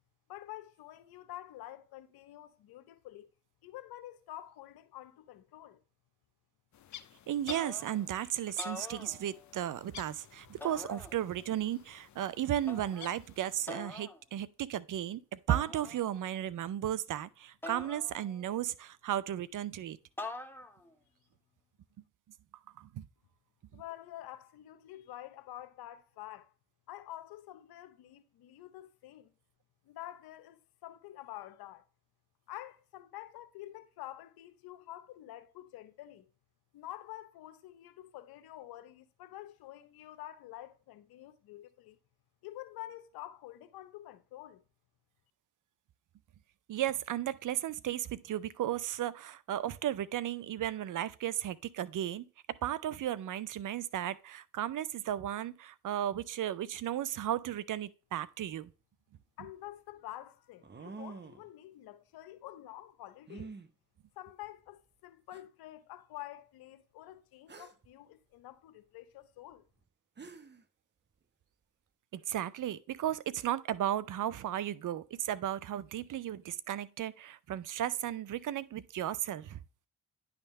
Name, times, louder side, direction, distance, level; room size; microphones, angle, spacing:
voice 1, 0.3-3.3 3.6-5.8 23.7-26.5 26.9-29.3 29.8-31.8 32.5-36.3 36.7-42.0 42.4-44.6 59.4-63.5 64.2-69.7, left 14 dB, 80° left, 0.8 m, -48 dB
sound 1, 6.7-13.7, left 10 dB, 50° left, 0.7 m, -52 dB
voice 2, 7.3-20.0 22.8-23.0 23.7-23.8 46.7-52.3 52.6-58.7 72.1-79.6, right 11 dB, 60° right, 0.6 m, -35 dB
sound 2, 7.5-8.1 8.5-9.6 10.6-11.5 12.7-13.2 13.7-14.2 15.5-16.3 17.6-18.6 20.2-20.9, left 2 dB, 5° left, 1.0 m, -45 dB
sound 3, 59.1-59.2 60.6-61.5 63.3-63.7 64.7-64.8 65.3-65.4 67.5-67.9 69.8-69.9 70.2-70.6, right 4 dB, 30° right, 0.9 m, -47 dB
10.0 x 3.6 x 3.1 m
supercardioid pair, 55°, 36 cm